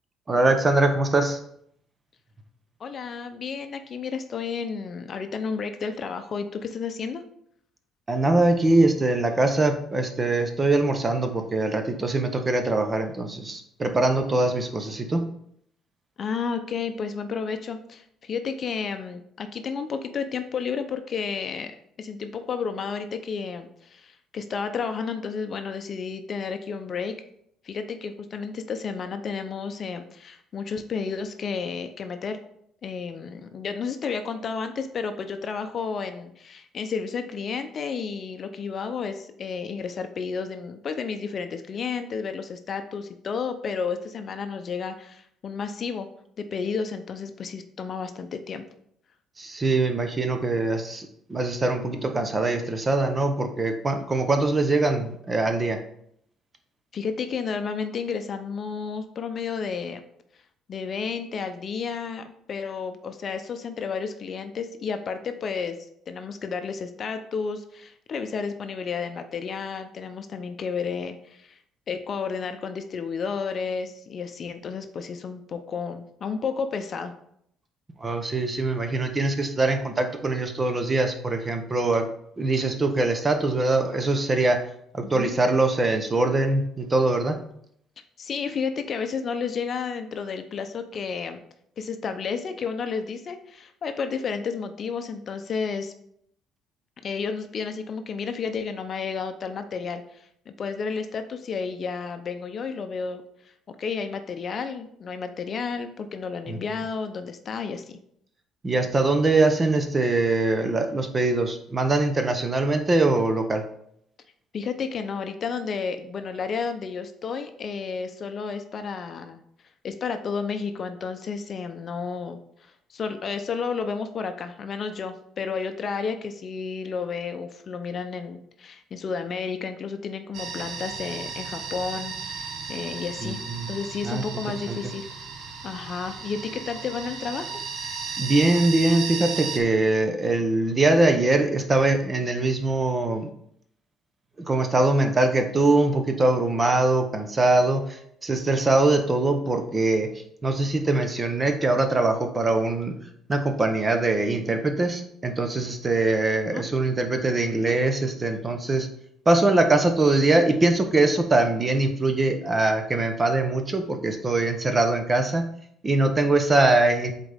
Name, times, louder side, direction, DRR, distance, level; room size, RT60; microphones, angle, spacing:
voice 1, 0.3-1.4 8.1-15.2 49.4-55.8 78.0-82.1 82.4-84.6 84.9-87.4 106.5-106.6 108.6-113.6 133.2-133.7 134.1-134.2 134.7-134.8 138.2-143.3 144.5-150.1 150.4-152.9 153.3-158.9 159.3-165.5 165.8-167.1, right 2 dB, 25° right, 6 dB, 0.8 m, -22 dB
voice 2, 2.8-7.2 16.2-27.1 27.6-32.4 32.8-46.1 46.4-48.6 56.9-60.0 60.7-65.8 66.1-71.6 71.9-77.1 85.0-85.3 88.2-91.4 91.8-95.9 97.0-100.3 100.6-108.0 114.5-119.4 119.8-133.4 133.7-135.1 135.6-137.5 156.5-156.6, left 5 dB, 45° left, 8 dB, 0.6 m, -32 dB
sound 1, 130.3-139.6, right 5 dB, 65° right, 1.0 m, -35 dB
7.7 x 4.1 x 3.5 m, 0.70 s
cardioid pair, 105°, 0 cm